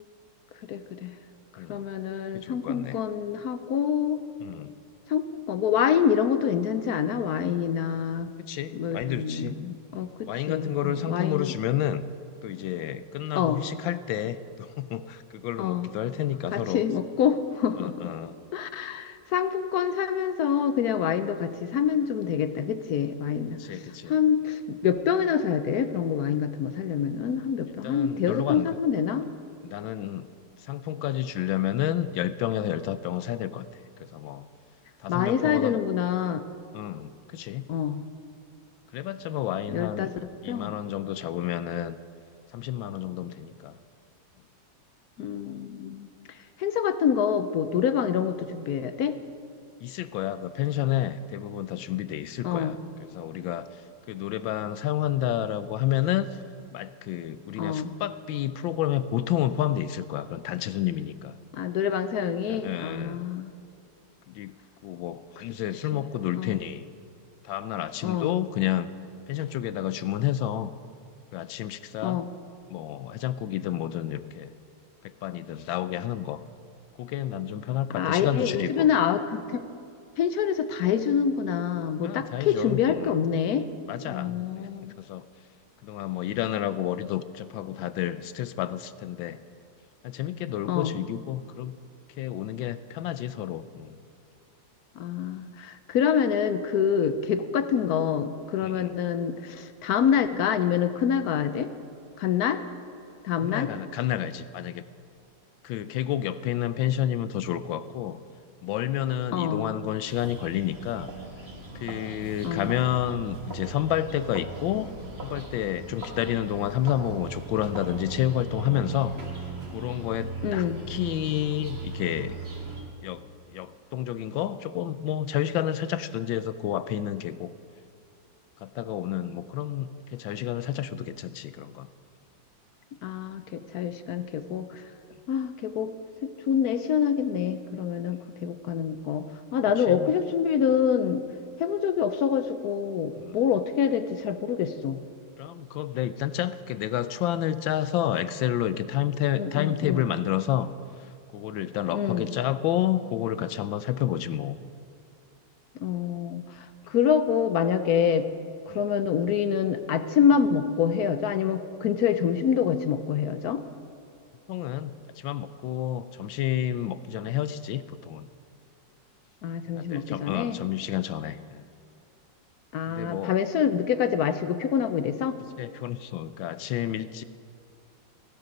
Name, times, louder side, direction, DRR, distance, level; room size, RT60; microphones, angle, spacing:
voice 1, 0.7-1.2 1.7-4.2 5.1-8.3 8.7-11.5 13.4-13.6 15.6-15.9 16.5-18.1 18.5-23.8 24.1-29.3 35.1-36.4 37.7-38.0 39.7-40.1 40.5-40.7 45.2-46.1 46.6-49.2 52.4-52.7 57.6-57.9 61.5-63.5 65.9-66.0 66.3-66.6 68.0-68.4 72.0-72.3 77.9-79.6 80.2-83.6 84.1-84.9 90.7-91.0 95.0-101.7 102.2-102.6 103.2-103.7 109.3-109.6 112.4-112.8 120.4-120.8 133.0-134.8 135.3-135.9 136.2-139.3 139.5-141.2 141.6-145.0 149.4-150.0 151.9-152.3 155.7-158.3 158.7-163.6 169.4-170.6 172.7-175.4, left 8 dB, 65° left, 11 dB, 1.0 m, -26 dB
voice 2, 2.3-3.0 4.4-4.7 8.5-9.5 10.3-12.0 12.4-16.8 17.8-18.4 23.6-24.1 27.8-28.7 29.6-30.3 30.6-33.7 34.0-34.5 35.0-35.8 36.7-37.7 38.9-40.1 40.4-42.0 42.5-43.8 49.8-53.7 54.1-56.3 56.7-61.4 62.5-63.2 64.3-64.6 64.8-66.9 67.4-68.9 69.3-70.7 71.3-72.2 72.7-74.5 75.0-76.4 77.0-78.9 82.0-83.2 83.9-84.7 85.0-85.2 85.8-89.4 90.0-91.8 92.2-94.0 98.6-98.9 103.4-104.8 105.6-108.2 108.6-111.1 111.7-114.9 115.2-119.2 119.7-122.4 123.0-127.5 128.6-131.9 139.9-140.1 143.2-143.4 145.4-150.7 151.3-154.6 158.7-158.8 164.5-168.3 169.8-171.7 172.9-173.4 175.6-177.2, left 12 dB, 90° left, 14 dB, 1.4 m, -30 dB
sound 1, 110.1-122.8, right 2 dB, 30° right, 2.3 m, -39 dB
16.0 x 12.0 x 5.2 m, 2.5 s
omnidirectional pair, 2.0 m